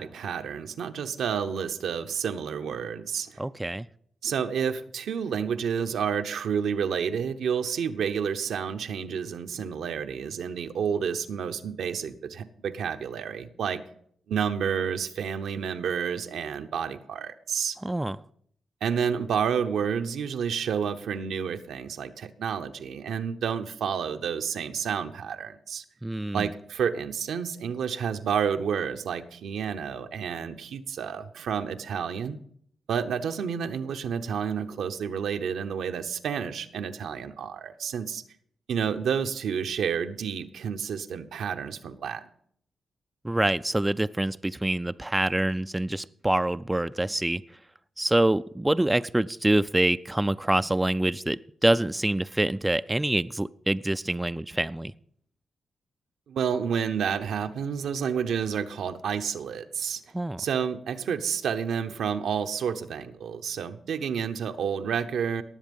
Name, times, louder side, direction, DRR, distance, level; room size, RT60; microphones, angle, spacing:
voice 1, 0.0-3.4 4.2-13.8 14.3-17.8 18.8-25.8 26.3-32.4 32.9-38.2 38.7-42.2 56.3-60.0 60.4-65.4, right 7 dB, 80° right, 7 dB, 0.8 m, -30 dB
voice 2, 3.4-3.9 17.8-18.2 26.0-26.5 43.2-47.4 48.0-54.9 60.1-60.4, right 1 dB, 15° right, 12 dB, 0.4 m, -26 dB
18.5 x 7.3 x 5.3 m, 0.64 s
supercardioid pair, 50°, 0 cm